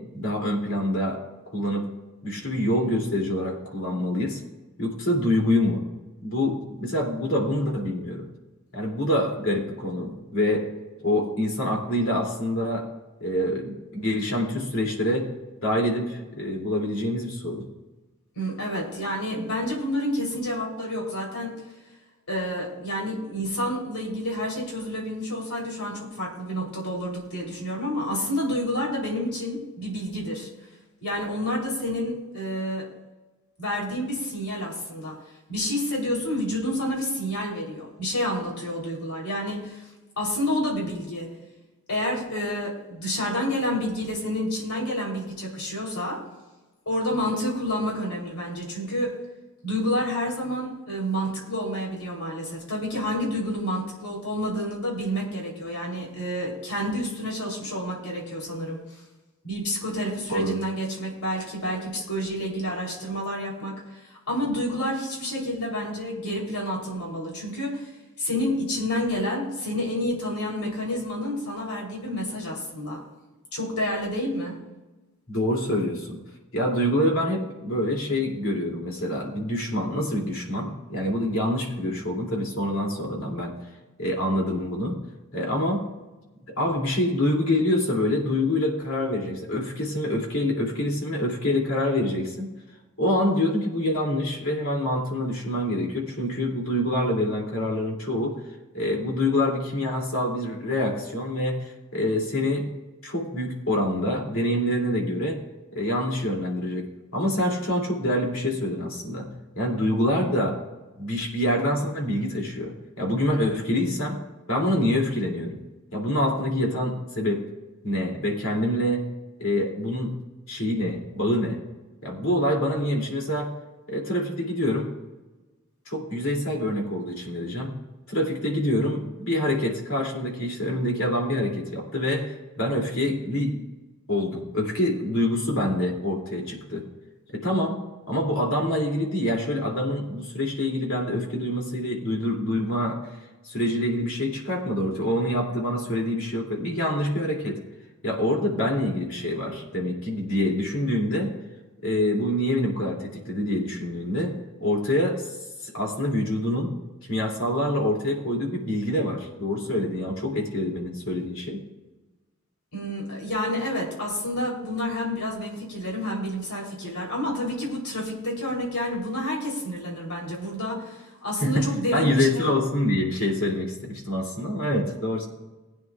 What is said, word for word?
daha ön planda kullanıp güçlü bir yol gösterici olarak kullanmalıyız? Yoksa duyguyu mu? Bu mesela bu da bunu da bilmiyorum. Yani bu da garip bir konu ve o insan aklıyla aslında e, gelişen bütün süreçlere dahil edip e, bulabileceğimiz bir soru. Evet, yani bence bunların kesin cevapları yok. Zaten e, yani insanla ilgili her şey çözülebilmiş olsaydı şu an çok farklı bir noktada olurduk diye düşünüyorum ama aslında duygular da benim için bir bilgidir. Yani onlar da senin e, verdiğin bir sinyal aslında. Bir şey hissediyorsun, vücudun sana bir sinyal veriyor. Bir şey anlatıyor o duygular. Yani aslında o da bir bilgi. Eğer e, dışarıdan gelen bilgiyle senin içinden gelen bilgi çakışıyorsa orada mantığı kullanmak önemli bence. Çünkü duygular her zaman e, mantıklı olmayabiliyor maalesef. Tabii ki hangi duygunun mantıklı olup olmadığını da bilmek gerekiyor. Yani e, kendi üstüne çalışmış olmak gerekiyor sanırım. Bir psikoterapi sürecinden geçmek, belki belki psikolojiyle ilgili araştırmalar yapmak. Ama duygular hiçbir şekilde bence geri plana atılmamalı. Çünkü senin içinden gelen, seni en iyi tanıyan mekanizmanın sana verdiği bir mesaj aslında. Çok değerli değil mi? Doğru söylüyorsun. Ya duyguları ben hep böyle şey görüyorum mesela bir düşman. Nasıl bir düşman? Yani bu da yanlış bir görüş oldu. Tabii sonradan sonradan ben e, anladım bunu. E, ama abi bir şey duygu geliyorsa böyle duyguyla karar vereceksin. Öfkesi mi, öfkeyle, öfkelisi mi, öfkeyle karar vereceksin. O an diyordum ki bu yanlış ve hemen mantığını düşünmen gerekiyor. Çünkü bu duygularla verilen kararların çoğu, e, bu duygular bir kimyasal bir reaksiyon ve e, seni çok büyük oranda deneyimlerine de göre e, yanlış yönlendirecek. Ama sen şu an çok değerli bir şey söyledin aslında. Yani duygular da bir, bir yerden sana bilgi taşıyor. Ya bugün ben öfkeliysem ben buna niye öfkeleniyorum? Ya bunun altındaki yatan sebep ne? Ve kendimle e, bunun şeyi ne? Bağı ne? Ya bu olay bana niye? Şimdi mesela e, trafikte gidiyorum. Çok yüzeysel bir örnek olduğu için vereceğim. Trafikte gidiyorum. Bir hareket, karşımdaki işte önümdeki adam bir hareket yaptı ve ben öfkeli oldum. Öfke duygusu bende ortaya çıktı. E tamam ama bu adamla ilgili değil. Yani şöyle adamın bu süreçle ilgili bende öfke duymasıyla duydur, duyma süreciyle ilgili bir şey çıkartmadı ortaya. O onun yaptığı bana söylediği bir şey yok. Bir yanlış bir hareket. Ya orada benle ilgili bir şey var demek ki diye düşündüğümde e, bu niye beni bu kadar tetikledi diye düşündüğünde ortaya aslında vücudunun kimyasallarla ortaya koyduğu bir bilgi de var. Doğru söyledin ya. Çok etkiledi beni söylediğin şey. Yani evet, aslında bunlar hem biraz benim fikirlerim hem bilimsel fikirler ama tabii ki bu trafikteki örnek, yani buna herkes sinirlenir bence. Burada aslında çok derin Ben bir yüzeysel şey. olsun diye bir şey söylemek istemiştim aslında ama evet doğru.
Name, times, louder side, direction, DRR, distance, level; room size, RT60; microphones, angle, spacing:
voice 1, 0.1-1.2 1.5-1.9 2.2-4.4 4.8-5.8 6.2-8.3 8.7-10.7 11.0-12.9 13.2-15.3 15.6-17.7 60.3-60.6 75.3-76.2 76.5-83.6 84.0-85.0 85.3-85.8 86.5-92.5 93.0-98.4 98.7-102.7 103.0-105.4 105.7-109.3 109.6-110.6 111.0-114.2 114.5-115.6 115.9-117.4 117.8-119.0 119.4-120.1 120.5-121.6 122.0-123.5 123.9-124.9 125.9-127.7 128.1-133.6 134.1-136.8 137.3-137.8 138.1-143.0 143.4-147.6 148.0-151.3 151.8-155.2 155.6-156.7 157.1-161.6 171.4-171.7 171.9-175.3, left 1 dB, 70° left, -1 dB, 2.7 m, -26 dB
voice 2, 18.3-21.5 22.3-30.5 31.0-32.8 33.6-35.2 35.5-39.8 40.2-41.3 41.9-46.2 46.8-49.2 49.6-58.8 59.4-64.0 64.3-67.9 68.2-73.0 73.5-74.6 162.7-172.5, equal, 90° left, -2 dB, 3.4 m, -29 dB
20.0 x 9.2 x 2.4 m, 1.1 s
head